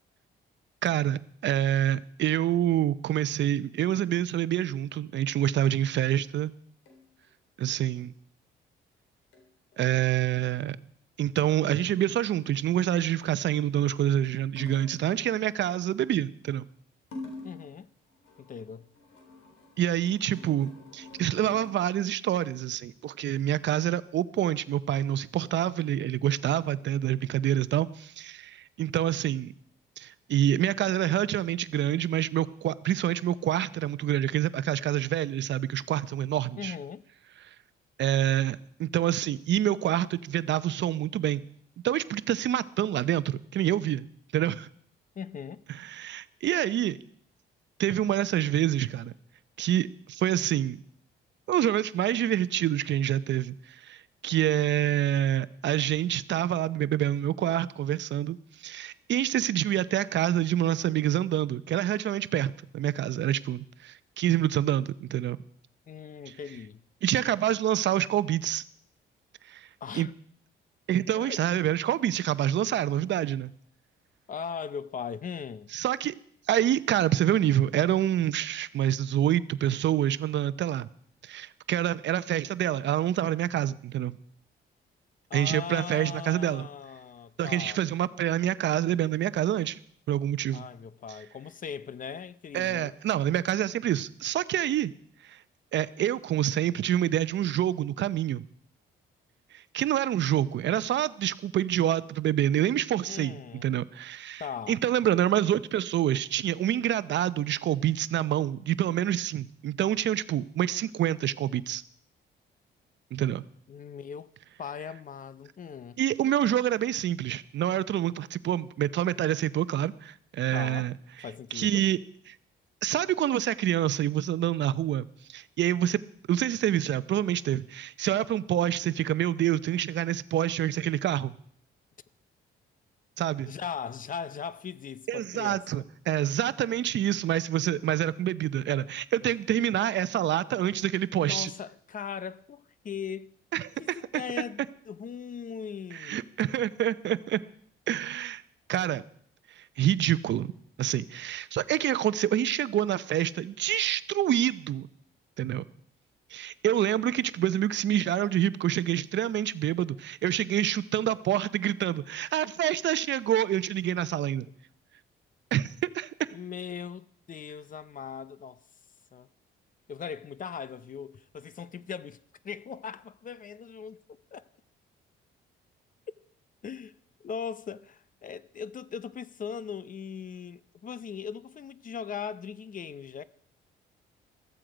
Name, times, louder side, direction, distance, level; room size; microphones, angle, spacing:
voice 1, 0.8-6.5 7.6-8.1 9.8-10.8 11.2-16.7 19.8-29.5 30.0-36.7 38.0-41.4 41.8-44.7 45.7-47.0 47.8-49.1 49.6-50.8 51.5-58.4 58.6-65.4 66.3-66.4 67.0-68.6 69.5-69.7 69.9-70.1 70.9-73.5 75.7-76.2 76.5-80.9 81.2-84.2 85.3-86.7 87.4-89.8 90.1-90.7 92.5-94.9 95.3-95.4 95.7-98.5 99.5-104.4 104.7-111.8 113.1-113.4 116.0-120.9 121.5-122.0 122.3-122.4 122.8-126.0 126.3-131.3 133.2-133.5 135.1-141.5 143.5-144.0 145.9-147.4 147.9-148.4 148.7-149.0 149.6-150.5 150.8-154.9 155.4-155.6 156.3-164.5 165.5-166.1, right 11 dB, 65° right, 0.7 m, -27 dB
sound 1, 5.8-5.9 6.9-7.2 9.3-9.8 12.0-12.5 14.6-15.3 17.0-17.8 18.1-21.8, left 2 dB, 85° left, 4.0 m, -46 dB
voice 2, 17.4-17.9 18.4-18.9 36.6-37.0 45.2-45.6 65.9-66.8 69.8-70.1 71.1-71.4 74.3-75.7 85.3-87.8 90.5-93.0 103.1-103.7 104.4-104.8 113.7-114.3 114.6-116.0 120.5-120.9 121.2-121.8 133.5-135.8 141.2-143.3 143.8-146.2 166.3-168.6 169.1-169.3 169.9-172.2 172.4-174.4 176.6-176.9 177.2-183.2, left 7 dB, 45° left, 0.7 m, -39 dB
14.0 x 14.0 x 5.1 m
cardioid pair, 90°, 20 cm